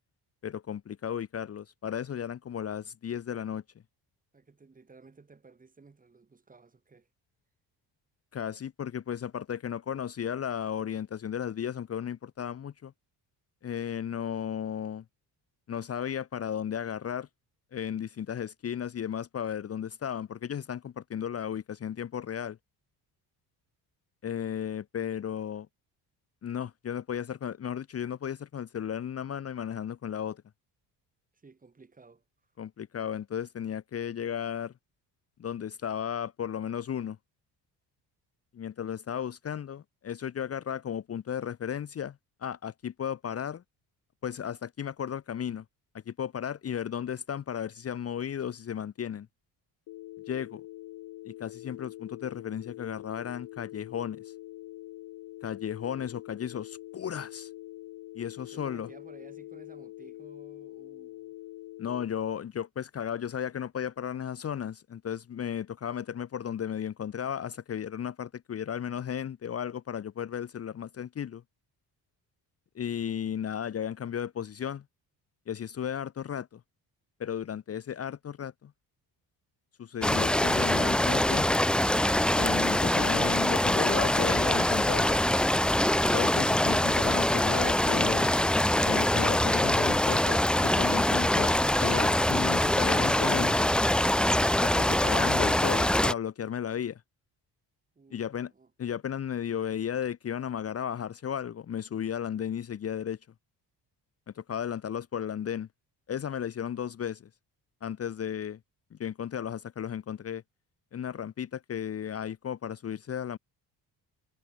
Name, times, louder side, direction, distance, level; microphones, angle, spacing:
voice 1, 0.4-3.6 8.3-12.9 13.6-15.0 15.7-17.3 17.7-22.6 24.2-25.7 26.4-30.4 32.6-34.7 35.4-37.2 38.5-43.6 44.2-45.6 46.1-49.3 50.3-50.6 51.2-54.3 55.4-57.5 58.1-58.9 61.8-71.4 72.7-74.8 75.5-76.6 77.2-78.7 79.8-81.6 82.4-85.2 86.0-88.3 88.8-93.7 94.6-97.0 98.1-98.5 98.8-103.2 104.3-105.7 106.1-107.3 107.8-108.6 108.9-110.4 110.9-113.4, left 9 dB, 35° left, 1.2 m, -34 dB
voice 2, 4.3-7.1 31.3-32.5 58.3-61.4 97.9-98.7, right 4 dB, 20° right, 6.0 m, -55 dB
Telephone, 49.9-62.1, left 17 dB, 85° left, 1.3 m, -45 dB
sound 1, 80.0-96.1, left 1 dB, 5° left, 0.4 m, -24 dB
cardioid pair, 145°, 39 cm